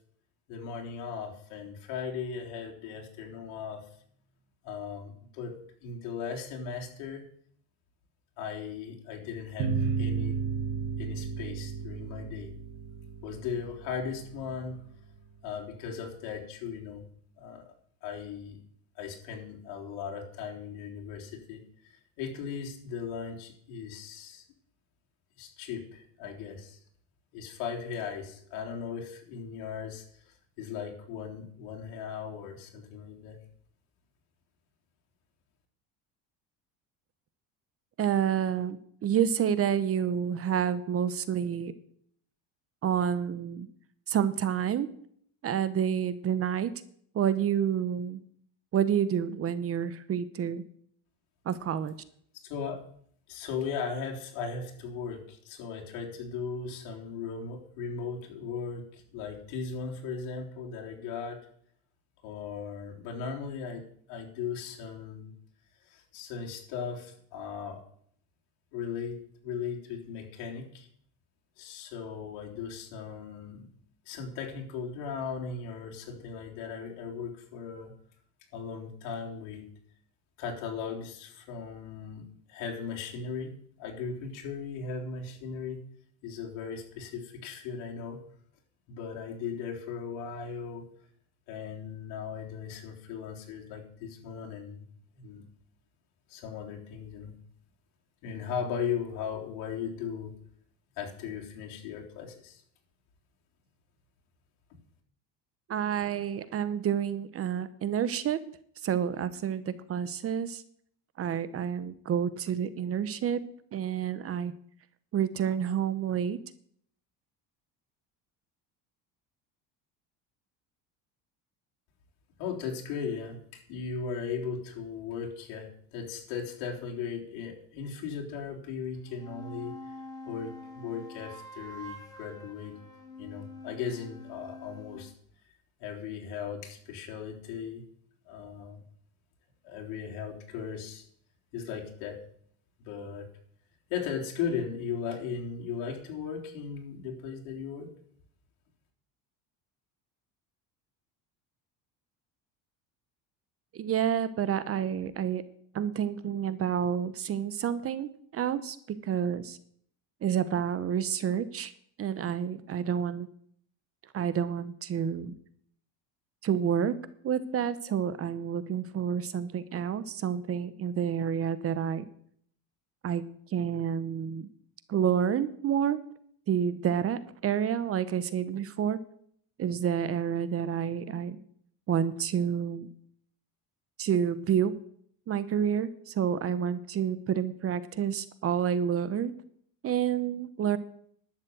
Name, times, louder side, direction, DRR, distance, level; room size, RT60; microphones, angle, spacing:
voice 1, 0.5-3.8 4.6-5.6 5.8-7.2 8.4-10.4 11.0-12.5 13.2-14.8 15.4-17.0 17.4-17.7 18.0-18.6 19.0-21.6 22.2-24.4 25.4-26.8 27.3-30.2 30.6-33.4 52.3-52.8 53.3-61.4 62.2-63.8 64.1-65.3 65.9-67.8 68.7-70.9 71.6-73.7 74.1-77.9 78.5-79.7 80.4-85.8 86.2-88.2 88.9-90.8 91.5-94.9 95.1-95.4 96.3-97.4 98.2-100.3 101.0-102.6 122.4-129.9 130.2-132.8 133.2-135.1 135.8-137.8 138.3-138.8 139.6-141.0 141.5-142.2 142.8-143.3 143.9-147.9, left 6 dB, 80° left, 0 dB, 3.7 m, -37 dB
sound 1, 9.6-14.7, right 5 dB, 65° right, 1.8 m, -33 dB
voice 2, 38.0-41.7 42.8-43.7 44.1-44.9 45.4-46.7 47.1-48.2 48.7-50.6 51.4-51.9 105.7-108.4 108.8-110.6 111.2-113.4 113.7-114.5 115.1-116.4 153.7-155.4 155.7-158.8 159.0-159.6 160.2-161.7 162.0-163.3 164.1-165.3 166.4-167.0 167.2-172.1 173.0-173.2 173.5-174.5 174.9-176.0 176.5-179.0 179.6-181.4 181.9-182.9 184.0-184.7 185.3-189.3 189.8-190.8, right 8 dB, 35° right, 15 dB, 0.9 m, -29 dB
sound 2, 128.9-135.1, left 1 dB, 10° left, 3.3 m, -46 dB
12.0 x 7.3 x 7.9 m, 0.63 s
cardioid pair, 130°, 39 cm